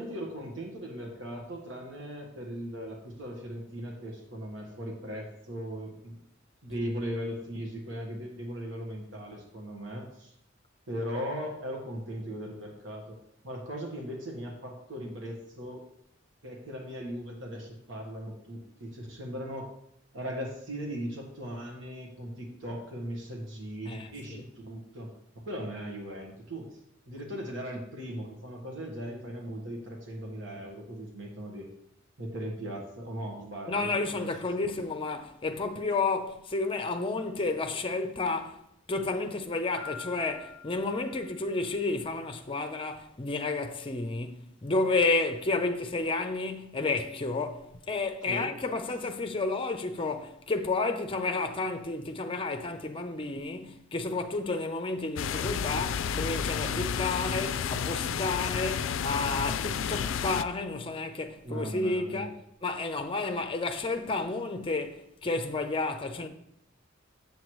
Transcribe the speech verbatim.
Io ero contento del mercato, tranne per il- l'acquisto della Fiorentina, che secondo me è fuori prezzo, debole a livello fisico e anche de- debole a livello mentale, secondo me. Però ero contento io del mercato. Ma la cosa che invece mi ha fatto ribrezzo è che la mia Juve adesso parlano tutti, cioè sembrano ragazzine di diciotto anni con TikTok, messaggi, Eh sì. esce tutto. Ma quello non è la Juventus. Tu, il direttore generale, il primo che fa una cosa del genere, fai una multa di trecentomila euro, così smettono di mettere in piazza. O no, No, no, io sbaglio. sono d'accordissimo, ma è proprio, secondo me, a monte la scelta totalmente sbagliata, cioè nel momento in cui tu decidi di fare una squadra di ragazzini, dove chi ha ventisei anni è vecchio, è, è anche Sì, abbastanza fisiologico che poi ti troverà tanti, ti troverai tanti bambini che soprattutto nei momenti di difficoltà cominciano a twittare, a postare, a tiktokkare, non so neanche come si mamma mia. dica, ma è normale, ma è la scelta a monte che è sbagliata, cioè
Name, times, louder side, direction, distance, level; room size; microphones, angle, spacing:
voice 1, 0.0-6.2 6.6-10.3 10.9-13.2 13.4-15.8 16.4-19.7 20.1-26.7 27.1-31.7 32.2-34.3 48.3-48.5 61.4-62.3, equal, 75° right, 1.4 m, -38 dB
voice 2, 23.9-24.4 33.7-38.6 38.9-62.3 62.6-66.3, left 3 dB, 30° left, 0.6 m, -31 dB
Piano, 39.8-41.7, left 5 dB, 55° right, 1.9 m, -46 dB
sound 1, 55.2-60.4, left 7 dB, 85° left, 0.4 m, -31 dB
7.8 x 7.2 x 3.1 m
head